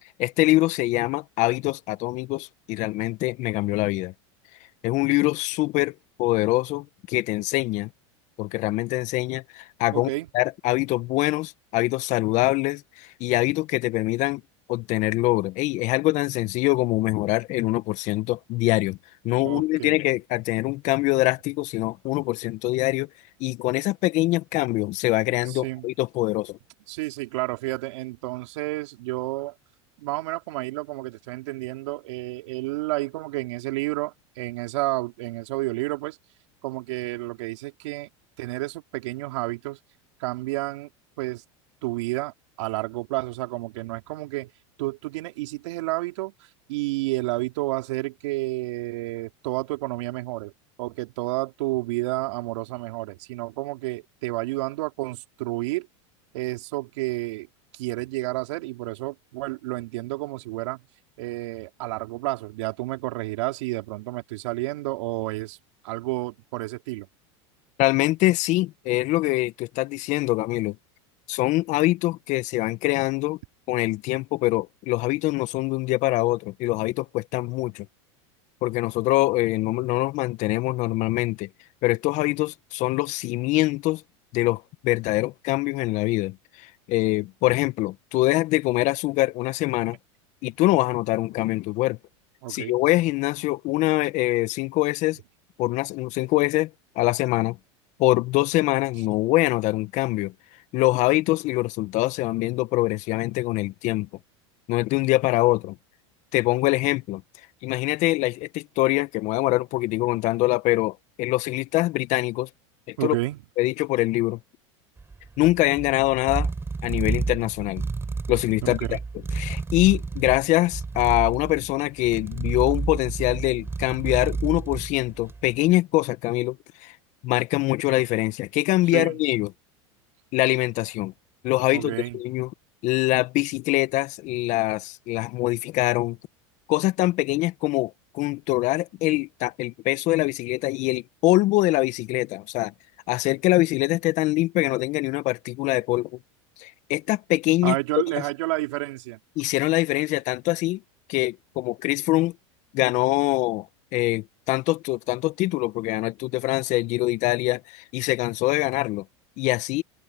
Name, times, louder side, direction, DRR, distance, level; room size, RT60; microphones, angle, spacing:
voice 1, 0.2-4.1 4.8-7.9 8.4-14.4 14.7-19.0 19.2-23.1 23.4-26.6 67.8-70.7 71.3-73.4 73.7-77.8 78.6-81.5 81.8-84.0 84.3-90.0 90.4-92.0 92.5-95.2 95.6-96.7 96.9-97.6 98.0-100.3 100.7-104.1 104.7-105.7 106.3-107.2 107.6-112.5 112.9-113.2 113.6-114.4 115.4-116.5 116.8-117.8 118.3-119.0 119.3-126.6 126.8-126.9 127.2-129.5 130.3-131.1 131.4-132.5 132.8-136.2 136.7-142.7 143.1-146.1 146.6-147.7 149.3-150.8 151.1-152.3 152.7-153.7 153.9-159.0 159.4-159.8, left 19 dB, 50° left, 1.5 m, -24 dB
voice 2, 9.9-10.3 19.4-20.0 25.5-25.9 26.9-29.5 30.0-36.2 36.6-38.1 38.4-39.8 40.2-40.9 41.2-41.4 41.8-44.5 44.8-46.3 46.7-50.5 50.8-55.9 56.3-57.5 57.7-60.8 61.2-65.6 65.8-67.1 92.4-92.7 113.0-113.4 118.6-119.0 128.9-129.2 131.7-132.2 147.6-149.2, right 20 dB, 75° right, 4.2 m, -30 dB
Pen on microphone, 115.0-125.6, right 4 dB, 15° right, 7.2 m, -31 dB
open air
supercardioid pair, 110°, 15 cm